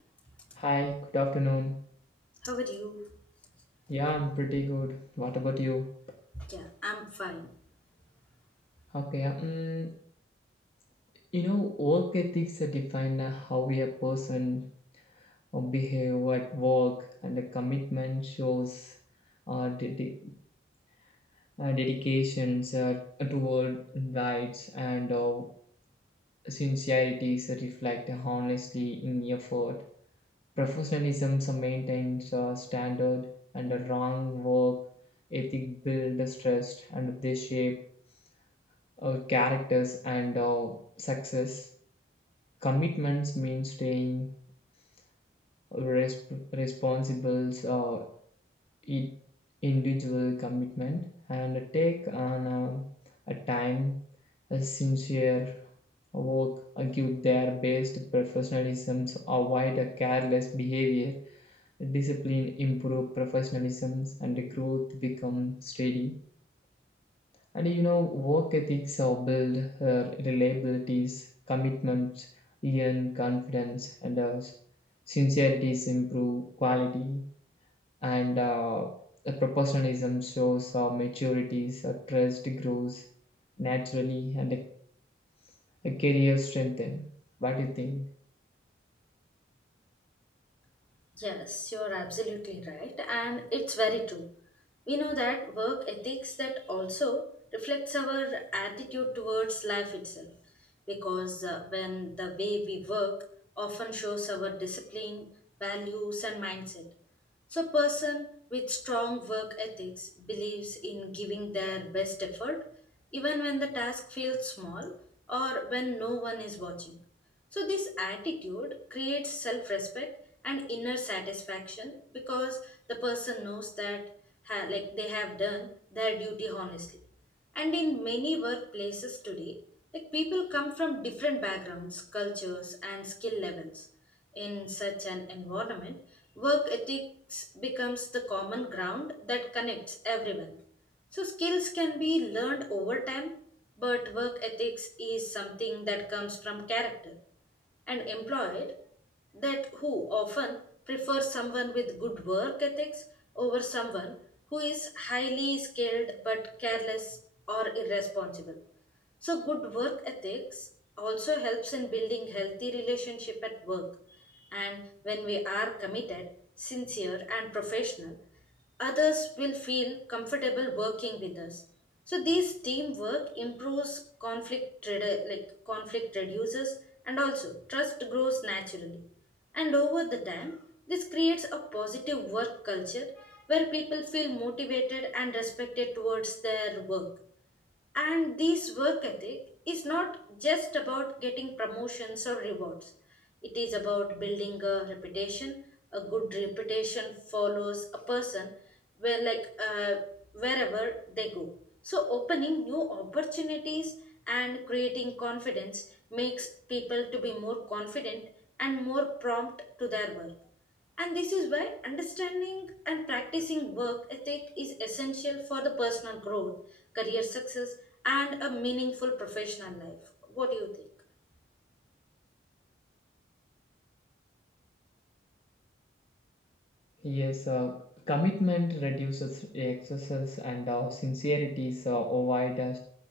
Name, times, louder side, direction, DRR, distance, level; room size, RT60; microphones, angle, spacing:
voice 1, 0.6-1.8 3.9-5.9 8.9-9.9 11.3-14.6 15.2-15.3 15.5-19.0 19.5-20.3 21.6-25.5 26.4-29.8 30.6-33.3 33.5-34.8 35.3-37.8 39.0-41.7 42.6-44.3 45.7-48.1 48.9-49.1 49.6-52.8 53.3-53.9 54.5-55.6 56.1-66.2 67.5-72.3 72.6-74.5 75.1-77.2 78.0-78.9 79.2-83.0 83.6-84.6 85.8-87.1 87.4-88.0 227.0-227.8 228.1-232.8, left 2 dB, 30° left, 2 dB, 1.3 m, -30 dB
voice 2, 2.4-3.0 6.3-7.5 91.1-94.3 94.9-97.3 97.5-100.3 100.9-103.2 103.6-105.3 105.6-106.9 107.5-112.6 113.1-114.9 115.3-117.0 117.5-120.1 120.4-124.0 124.4-127.0 127.5-129.6 129.9-133.9 134.3-136.0 136.4-140.5 141.1-143.4 143.8-147.2 147.9-148.7 149.3-150.6 150.9-153.0 153.3-154.2 154.5-157.2 157.5-158.6 159.2-160.7 161.0-166.3 166.6-168.2 168.8-171.6 172.1-176.8 177.0-179.1 179.5-180.6 180.9-187.1 187.9-189.4 189.7-192.9 193.4-195.6 195.9-198.5 199.0-200.0 200.3-201.5 201.8-204.0 204.3-205.8 206.1-208.3 208.6-209.5 209.8-210.3 211.0-216.6 216.9-217.7 218.0-220.0 220.3-220.8, left 1 dB, 5° left, 0 dB, 2.4 m, -33 dB
16.5 x 5.8 x 9.3 m, 0.63 s
head